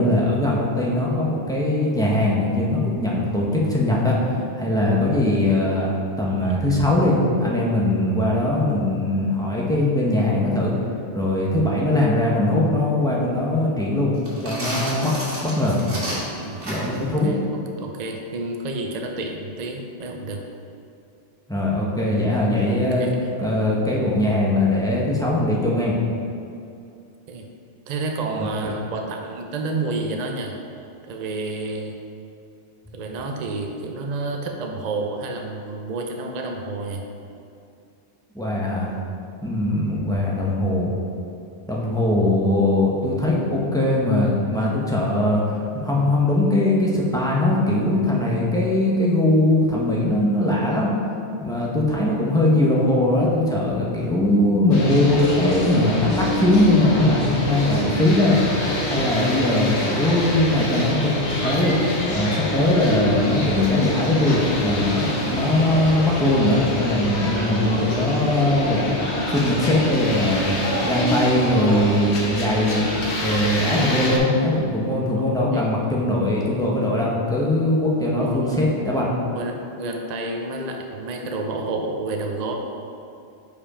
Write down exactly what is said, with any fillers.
là ở gần công ty nó có một cái nhà hàng chứ nó cũng nhận tổ chức sinh nhật đó, hay là có gì ờ, tầm ờ, thứ sáu đi anh em mình qua đó mình hỏi cái bên nhà hàng nó thử, rồi thứ bảy nó làm ra mình hút nó qua bên đó triển luôn cho nó bất bất ngờ. Dạ, cái thú. Ok, nhưng có gì cho nó tiện tí mới không được. Rồi ok, dạ vậy ờ, cái cuộc nhà hàng là để thứ sáu mình đi chung em. Thế thế còn uh, quà tặng tính đến mua gì cho nó nha, tại vì tại vì nó thì kiểu nó, nó thích đồng hồ, hay là mua cho nó một cái đồng hồ này. Quà ừm, quà đồng hồ đồng hồ tôi thấy ok, mà mà tôi sợ không không đúng cái cái style nó, kiểu thằng này cái cái gu thẩm mỹ nó, nó lạ lắm, mà tôi thấy nó cũng hơi nhiều đồng hồ đó, tôi sợ kiểu mình mua cái nó tắt xíu nhưng mà nó lại hay là tí đó, hay là bây giờ kiểu như là cho nó tới sắp tới là nó cũng sẽ giải với tôi nó nó bắt luôn nữa, nên là mình có xin nhận xét găng tay rồi giày rồi áo thủ môn thủ môn đâu cần mặc chung đội chung đội với đội đâu, cứ quốc cho nó full set các bạn. Găng tay với lại mấy cái đồ bảo hộ về đầu gối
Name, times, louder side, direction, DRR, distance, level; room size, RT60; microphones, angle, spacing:
voice 1, 0.0-4.2 4.6-5.9 6.2-10.7 11.1-14.1 14.4-15.1 15.4-15.8 16.6-17.4 21.5-26.0 28.4-28.7 38.3-38.9 39.4-40.9 41.7-45.4 45.7-50.9 51.4-58.4 58.9-61.8 62.1-68.8 69.3-72.8 73.2-79.1, left 1 dB, 5° left, -5 dB, 0.9 m, -21 dB
sound 1, 14.2-17.1, equal, 75° right, 2.0 m, -31 dB
voice 2, 16.3-17.0 17.2-20.4 23.0-23.1 27.3-27.5 27.9-30.6 31.0-31.9 32.9-37.0 51.9-52.1 67.3-67.6 69.7-69.9 75.1-75.3 75.5-75.7 78.1-78.7 79.3-82.5, right 2 dB, 45° right, 2 dB, 0.6 m, -30 dB
sound 2, 54.7-74.2, left 1 dB, 70° left, 1.2 m, -26 dB
5.3 x 5.0 x 4.9 m, 2.6 s
omnidirectional pair, 1.2 m